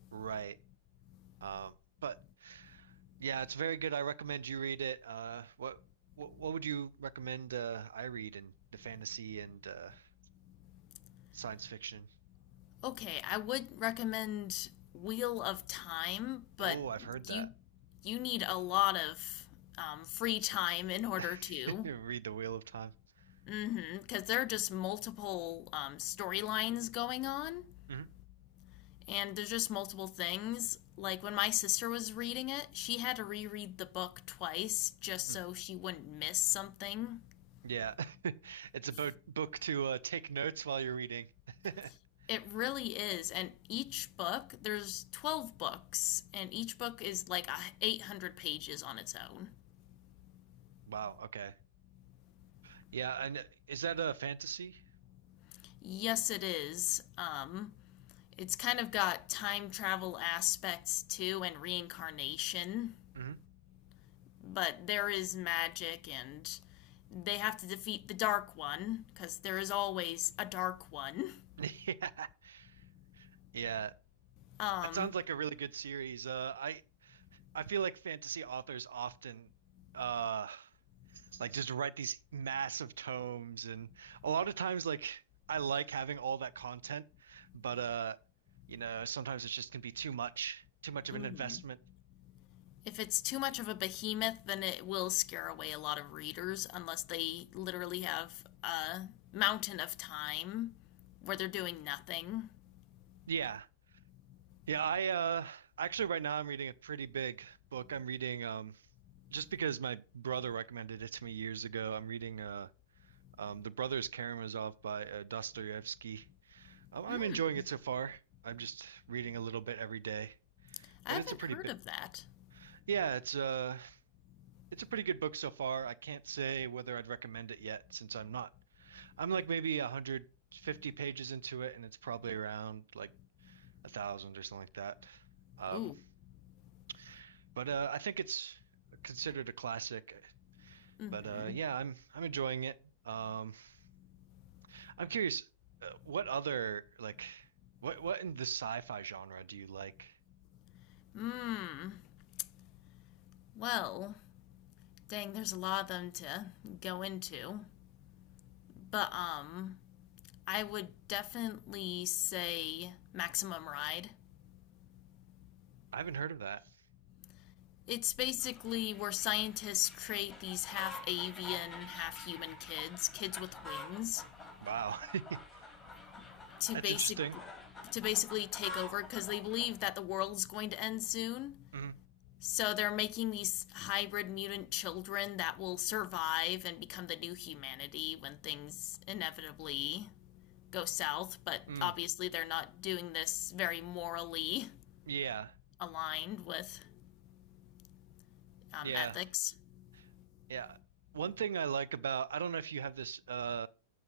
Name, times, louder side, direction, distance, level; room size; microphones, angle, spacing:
voice 1, 0.1-0.6 1.4-1.7 2.0-2.9 3.2-5.8 6.2-10.1 11.3-12.1 16.6-17.5 21.2-21.5 21.8-22.9 27.9-28.1 35.3-35.4 37.6-41.9 50.9-51.5 52.6-54.8 63.2-63.4 71.6-72.8 73.2-73.3 73.5-73.9 74.9-77.2 77.5-79.5 79.9-80.7 81.3-85.2 85.5-88.2 88.7-91.8 103.3-103.7 104.7-108.8 109.3-112.7 113.4-120.4 120.7-121.6 122.5-124.0 124.7-128.5 128.8-130.2 130.5-133.1 133.5-135.2 135.6-135.9 136.9-138.6 139.0-140.3 140.6-142.7 143.0-143.8 144.7-145.5 145.8-147.5 147.8-150.1 165.9-166.6 174.6-175.6 176.7-177.4 181.7-181.9 191.7-191.9 195.1-195.5 198.8-199.2 200.5-200.8 201.1-203.7, right 8 dB, 70° right, 0.5 m, -38 dB
voice 2, 12.8-14.7 14.9-17.5 18.0-19.4 19.8-21.9 23.5-27.6 29.1-37.2 42.3-49.5 55.8-57.7 58.4-62.9 64.4-66.6 67.1-71.4 74.6-75.1 91.1-91.6 92.9-98.3 98.6-100.7 101.2-102.5 117.1-117.4 121.1-122.2 135.7-136.0 141.0-141.6 151.1-152.0 153.6-154.1 155.1-157.7 158.8-159.8 160.5-164.1 167.9-174.2 176.6-177.2 177.9-181.6 182.4-190.1 190.7-194.7 195.8-196.8 198.7-199.5, left 18 dB, 40° left, 0.4 m, -36 dB
sound 1, 168.4-179.8, left 2 dB, 5° left, 3.6 m, -49 dB
8.1 x 7.4 x 5.6 m
figure-of-eight pair, 100°, 0 cm